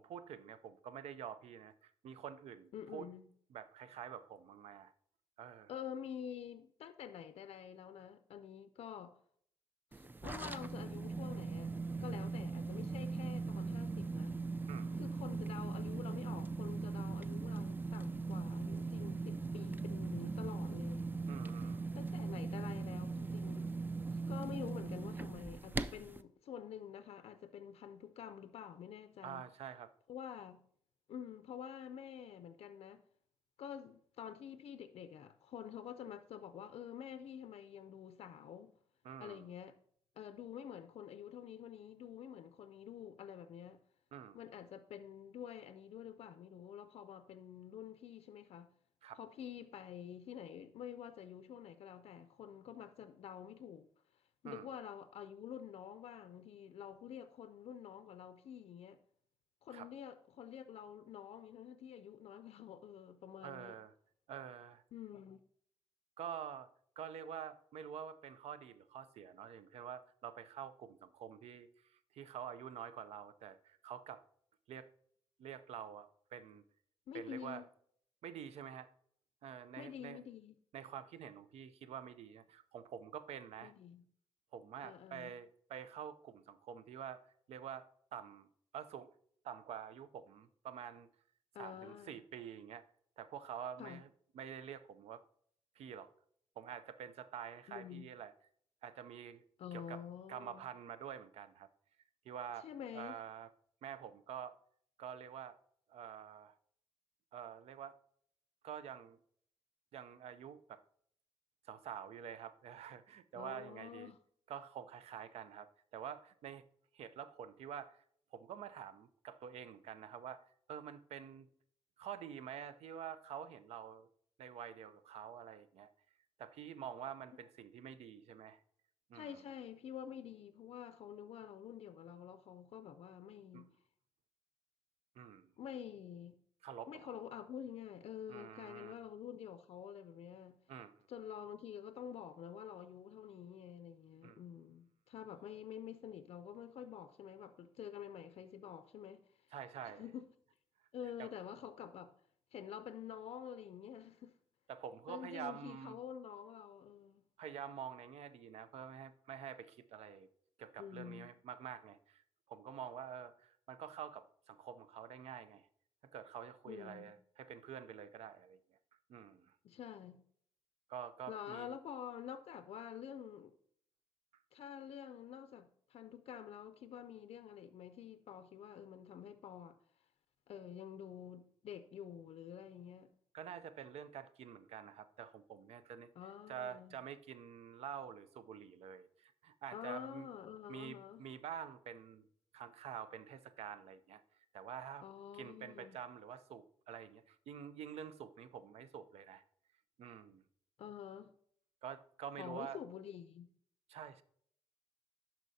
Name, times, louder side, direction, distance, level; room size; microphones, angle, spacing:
voice 1, 0.0-3.1 3.5-4.9 5.4-5.7 14.7-15.0 21.3-21.9 29.2-29.9 39.0-39.5 44.1-44.4 49.0-49.2 54.4-54.7 59.7-59.9 63.4-63.9 64.3-64.8 66.2-66.7 67.0-74.2 74.7-74.9 75.4-76.6 77.1-77.6 78.2-78.9 79.4-80.2 80.7-83.7 84.5-87.2 87.5-89.1 89.4-91.1 91.6-92.8 93.2-94.1 94.3-95.2 95.8-96.1 96.6-98.3 98.8-99.4 99.7-100.0 100.3-101.7 102.3-102.7 102.9-103.5 103.8-104.6 105.0-105.6 105.9-106.5 107.3-108.0 108.6-109.2 109.9-110.8 111.7-114.1 114.5-116.6 116.9-118.0 118.3-120.4 120.7-121.5 122.0-124.1 124.4-125.9 126.4-128.6 129.1-129.4 133.5-133.7 135.2-135.5 136.6-137.1 138.3-138.9 140.7-141.0 144.2-144.4 149.5-150.1 151.2-151.3 154.7-156.0 157.4-160.3 160.6-162.2 162.5-165.7 166.1-168.6 169.1-169.5 170.9-171.7 183.3-186.1 186.5-190.3 190.7-192.3 192.5-194.2 194.5-195.0 195.3-199.4 200.0-200.4 201.8-202.8 203.9-204.2, right 9 dB, 85° right, 0.4 m, -48 dB
voice 2, 2.7-3.3 5.7-9.2 9.9-11.7 12.0-14.4 14.9-21.1 21.9-23.7 24.1-29.5 30.1-30.6 31.1-33.0 33.6-38.7 39.2-39.8 40.2-43.8 44.3-48.7 49.2-59.0 59.6-63.8 64.9-65.4 77.1-77.7 79.8-80.5 83.6-84.1 84.8-85.4 91.5-92.2 93.8-94.0 97.7-98.1 99.6-100.6 102.6-103.2 113.3-114.2 129.1-133.7 135.6-136.4 136.9-140.6 141.1-149.5 150.0-150.3 150.9-152.1 152.5-154.4 155.1-157.2 160.8-161.3 166.7-167.2 169.6-170.2 171.3-173.5 174.5-179.8 180.5-183.1 186.2-187.0 189.7-191.3 195.0-196.0 200.8-201.3 202.4-203.5, left 9 dB, 75° left, 0.4 m, -48 dB
sound 1, 9.9-26.2, right 4 dB, 20° right, 0.4 m, -40 dB
12.0 x 4.3 x 2.7 m
cardioid pair, 65°, 10 cm